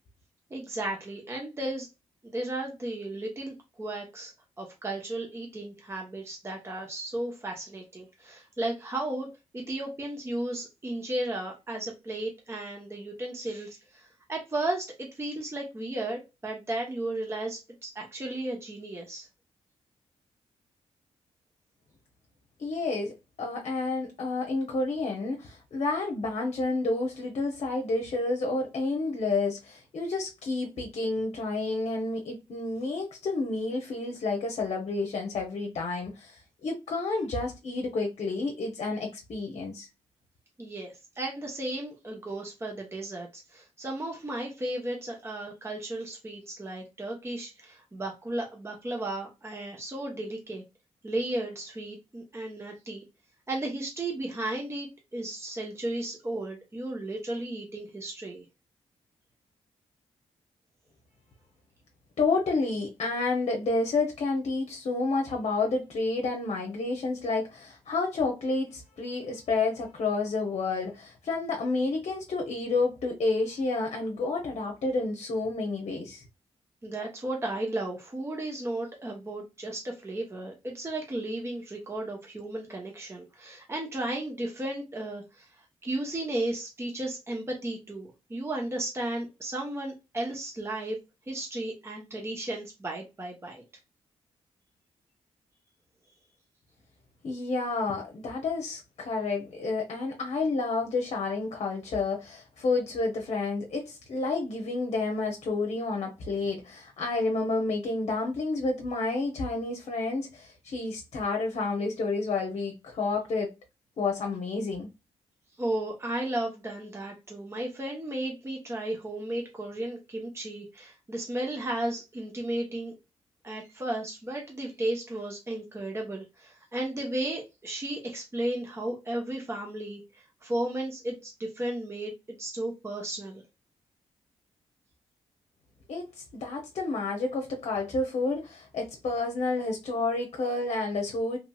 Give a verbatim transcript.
Exactly, and there's there are the little quirks of cultural eating habits that are so fascinating, like how Ethiopians use injera as a plate and the utensils. At first, it feels like weird, but then you realize it's actually a genius. Yes, uh, and uh, in Korean, where banchan, those little side dishes are endless. You just keep picking, trying, and it makes the meal feels like a celebrations every time. You can't just eat quickly; it's an experience. Yes, and the same uh, goes for the desserts. Some of my favorites are cultural sweets like Turkish bakula, baklava, are so delicate, layered, sweet, and nutty. And the history behind it is centuries old. You're literally eating history. Totally, and deserts can teach so much about the trade and migrations, like how chocolate spre- spreads across the world, from the Americans to Europe to Asia, and got adapted in so many ways. That's what I love. Food is not about just a flavor. It's like a living record of human connection. And trying different uh, cuisines teaches empathy too. You understand someone else's life, history, and traditions bite by bite. Yeah, that is correct. Uh, and I love the sharing culture, foods with the friends. It's like giving them a story on a plate. I remember making dumplings with my Chinese friends. She started family stories while we cooked. It was amazing. Oh, I love done that too. My friend made me try homemade Korean kimchi. The smell has intimidating at first, but the taste was incredible. And the way she explained how every family ferments its different made it so personal. It's that's the magic of the culture food. It's personal, historical, and so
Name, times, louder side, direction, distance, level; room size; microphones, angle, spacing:
voice 1, 0.5-1.9 2.2-4.3 4.6-9.3 9.5-19.3 40.6-50.6 51.0-53.0 53.5-58.4 76.8-91.0 91.3-93.6 115.6-122.9 123.4-132.1 132.4-133.4, right 1 dB, 20° right, 0.8 m, -34 dB
voice 2, 22.6-23.1 23.4-39.9 62.2-76.2 97.2-113.5 114.0-114.9 135.9-141.4, left 3 dB, 65° left, 0.7 m, -30 dB
2.9 x 2.7 x 2.2 m
cardioid pair, 65°, 12 cm